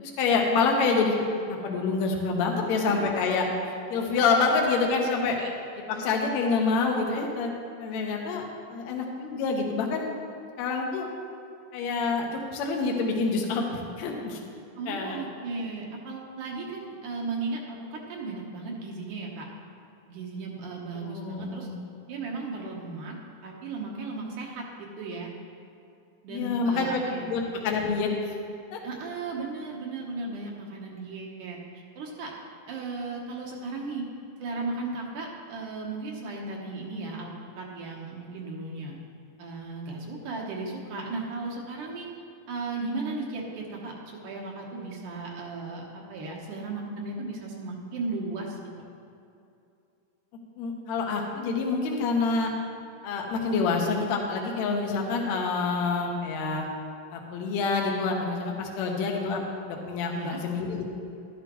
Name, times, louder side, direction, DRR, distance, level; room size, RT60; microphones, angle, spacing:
voice 1, 0.0-5.4 5.9-7.5 7.8-8.4 8.7-10.1 10.6-11.1 11.7-14.4 14.9-15.2 20.9-21.8 26.3-28.3 28.7-28.8 50.6-52.5 53.0-56.6 57.1-60.9, left 4 dB, 65° left, 1 dB, 2.0 m, -27 dB
voice 2, 2.7-3.1 5.4-5.5 14.8-19.5 20.1-21.7 22.1-23.2 23.4-25.3 26.2-27.3 28.8-31.6 32.0-32.3 32.7-34.0 34.4-39.0 39.4-42.1 42.5-48.8 60.1-60.4, right 3 dB, 70° right, -1 dB, 2.4 m, -36 dB
12.0 x 11.0 x 3.0 m, 2.6 s
omnidirectional pair, 4.0 m